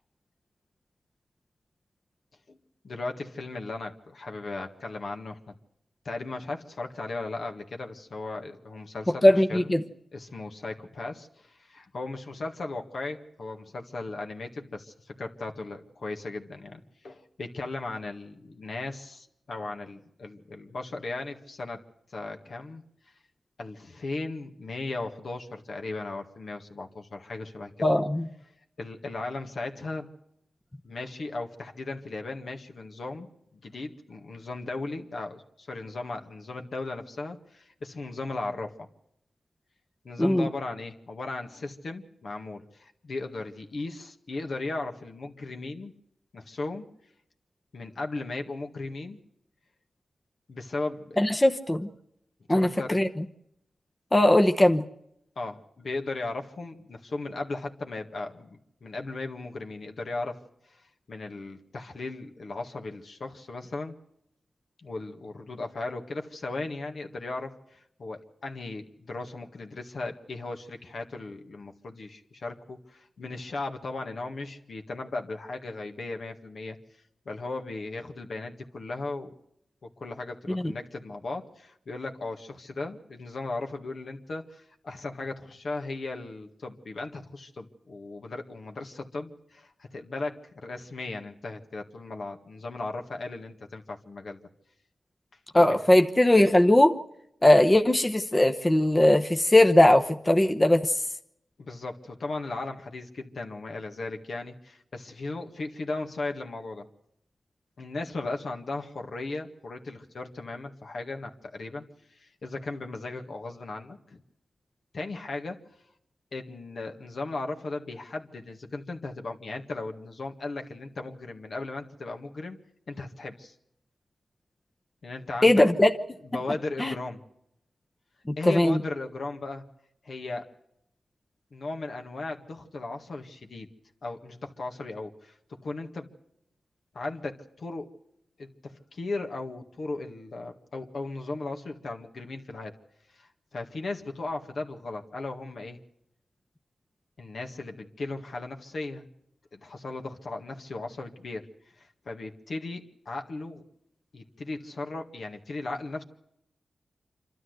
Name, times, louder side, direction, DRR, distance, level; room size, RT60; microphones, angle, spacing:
voice 1, 2.8-5.4 6.1-9.7 10.1-21.8 22.1-22.8 23.6-27.9 28.8-30.1 30.8-38.9 40.0-45.9 46.3-46.9 47.7-49.2 50.5-51.2 52.5-53.0 55.4-60.4 60.7-63.9 64.8-76.8 77.3-79.3 80.0-94.4 95.6-95.7 101.6-106.9 107.8-111.8 112.1-114.2 114.9-115.6 116.3-122.6 122.9-123.5 125.0-125.7 126.3-127.2 128.4-129.6 130.0-130.5 131.5-133.7 134.0-135.4 135.6-136.1 136.9-137.9 138.4-142.7 143.1-145.8 147.2-149.1 149.5-151.5 151.8-153.6 154.1-156.0, left 3 dB, 65° left, 4 dB, 1.8 m, -37 dB
voice 2, 9.2-9.8 27.8-28.3 40.2-40.5 51.2-51.9 52.5-53.1 54.1-54.8 80.5-80.7 95.5-97.0 97.4-100.9 125.4-125.9 126.3-126.4 126.8-126.9 128.3-128.8, left 1 dB, 20° left, 5 dB, 0.9 m, -20 dB
26.5 x 12.5 x 8.0 m, 0.79 s
wide cardioid pair, 75°, 0 cm